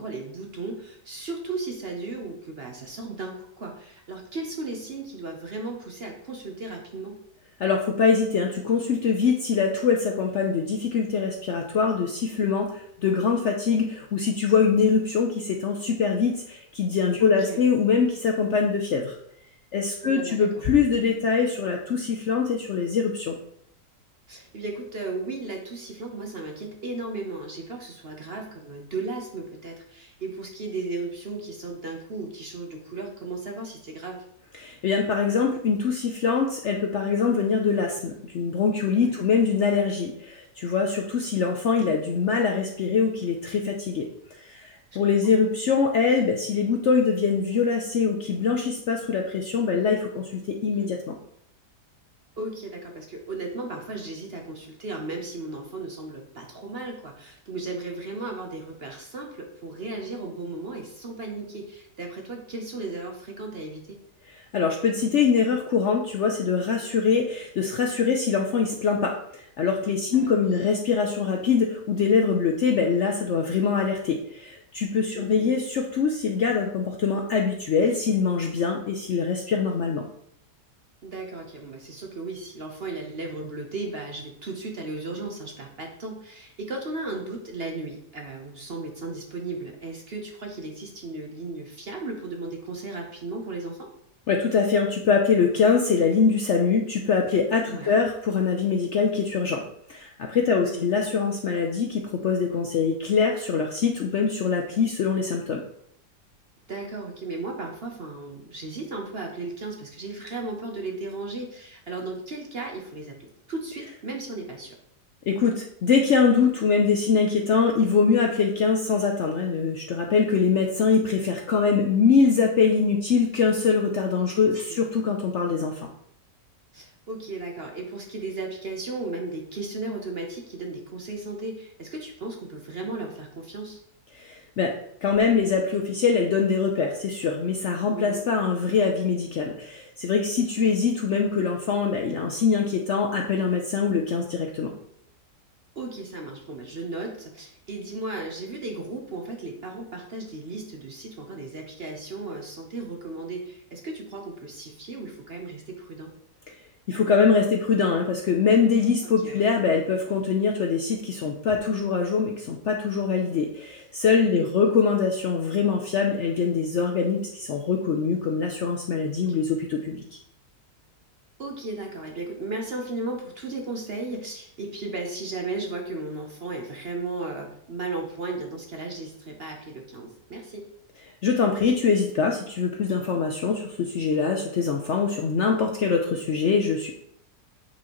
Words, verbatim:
les boutons, surtout si ça dure ou que bah, ça sort d'un coup, quoi. Alors, quels sont les signes qui doivent vraiment pousser à consulter rapidement? Alors, faut pas hésiter, hein. Tu consultes vite si la toux elle s'accompagne de difficultés respiratoires, de sifflements, de grande fatigue, ou si tu vois une éruption qui s'étend super vite, qui devient violacée ou même qui s'accompagne de fièvre. Est-ce que tu veux plus de détails sur la toux sifflante et sur les éruptions? Eh bien écoute, euh, oui, la toux sifflante, moi ça m'inquiète énormément, hein. J'ai peur que ce soit grave, comme euh, de l'asthme peut-être. Et pour ce qui est des éruptions qui sortent d'un coup ou qui changent de couleur, comment savoir si c'est grave? Eh bien, par exemple, une toux sifflante, elle peut par exemple venir de l'asthme, d'une bronchiolite ou même d'une allergie. Tu vois, surtout si l'enfant il a du mal à respirer ou qu'il est très fatigué. Pour les éruptions, elles, ben, si les boutons ils deviennent violacés ou qu'ils blanchissent pas sous la pression, ben, là il faut consulter immédiatement. Ok, d'accord, parce que honnêtement, parfois j'hésite à consulter, hein, même si mon enfant ne semble pas trop mal, quoi. Donc j'aimerais vraiment avoir des repères simples pour réagir au bon moment et sans paniquer. D'après toi, quelles sont les erreurs fréquentes à éviter? Alors, je peux te citer une erreur courante, tu vois, c'est de rassurer, de se rassurer si l'enfant il se plaint pas. Alors que les signes comme une respiration rapide ou des lèvres bleutées, ben là, ça doit vraiment alerter. Tu peux surveiller surtout s'il garde un comportement habituel, s'il mange bien et s'il respire normalement. D'accord, ok. Bon, bah, c'est sûr que oui, si l'enfant il a les lèvres bleutées, bah, je vais tout de suite aller aux urgences, hein, je perds pas de temps. Et quand on a un doute la nuit, euh, ou sans médecin disponible, est-ce que tu crois qu'il existe une ligne fiable pour demander conseil rapidement pour les enfants? Oui, tout à fait. Tu peux appeler le quinze, c'est la ligne du SAMU. Tu peux appeler à toute heure pour un avis médical qui est urgent. Après, tu as aussi l'assurance maladie qui propose des conseils clairs sur leur site ou même sur l'appli selon les symptômes. D'accord, ok. Mais moi, parfois, enfin, j'hésite un peu à appeler le quinze parce que j'ai vraiment peur de les déranger. Alors, dans quel cas il faut les appeler tout de suite, même si on n'est pas sûr? Écoute, dès qu'il y a un doute ou même des signes inquiétants, il vaut mieux appeler le quinze sans attendre. Je te rappelle que les médecins, ils préfèrent quand même mille appels inutiles qu'un seul retard dangereux, surtout quand on parle des enfants. Ok, d'accord. Et pour ce qui est des applications ou même des questionnaires automatiques qui donnent des conseils santé, est-ce que tu penses qu'on peut vraiment leur faire confiance? Ben, quand même, les applis officielles, elles donnent des repères, c'est sûr, mais ça ne remplace pas un vrai avis médical. C'est vrai que si tu hésites ou même que l'enfant ben, il a un signe inquiétant, appelle un médecin ou le quinze directement. Ok, ça marche. Bon, bah, je note. Et dis-moi, j'ai vu des groupes où en fait les parents partagent des listes de sites ou encore des applications euh, santé recommandées. Est-ce que tu crois qu'on peut s'y fier ou il faut quand même rester prudent? Il faut quand même rester prudent, hein, parce que même des listes populaires, bah, elles peuvent contenir tu vois, des sites qui ne sont pas toujours à jour, mais qui ne sont pas toujours validés. Seules les recommandations vraiment fiables, elles viennent des organismes qui sont reconnus, comme l'assurance maladie ou les hôpitaux publics. Ok, d'accord. Eh bien, écoute, merci infiniment pour tous tes conseils. Et puis, bah, si jamais je vois que mon enfant est vraiment euh, mal en point, eh bien, dans ce cas-là, je n'hésiterai pas à appeler le quinze. Merci. Je t'en prie, tu n'hésites pas. Si tu veux plus d'informations sur ce sujet-là, sur tes enfants ou sur n'importe quel autre sujet, je suis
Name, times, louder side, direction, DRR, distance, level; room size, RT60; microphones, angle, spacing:
voice 1, 0.0-7.2 17.2-17.6 20.0-20.6 24.3-34.2 39.0-39.3 44.9-45.3 50.7-51.0 52.4-64.0 70.1-70.5 75.1-75.6 81.0-93.9 97.7-98.0 100.6-100.9 106.7-113.2 113.5-114.8 124.2-124.9 126.7-133.8 137.9-138.1 145.8-156.1 159.0-159.5 164.4-164.7 169.1-169.4 171.4-180.6, right 3 dB, 50° right, 1 dB, 0.8 m, -35 dB
voice 2, 7.6-19.1 19.7-23.4 34.6-44.1 44.4-51.1 64.5-80.0 94.3-99.6 99.9-105.6 115.3-125.9 134.1-134.7 135.0-144.7 156.9-170.0 181.2-186.9, left 5 dB, 65° left, 2 dB, 0.7 m, -23 dB
8.5 x 4.3 x 3.0 m, 0.72 s
omnidirectional pair, 1.8 m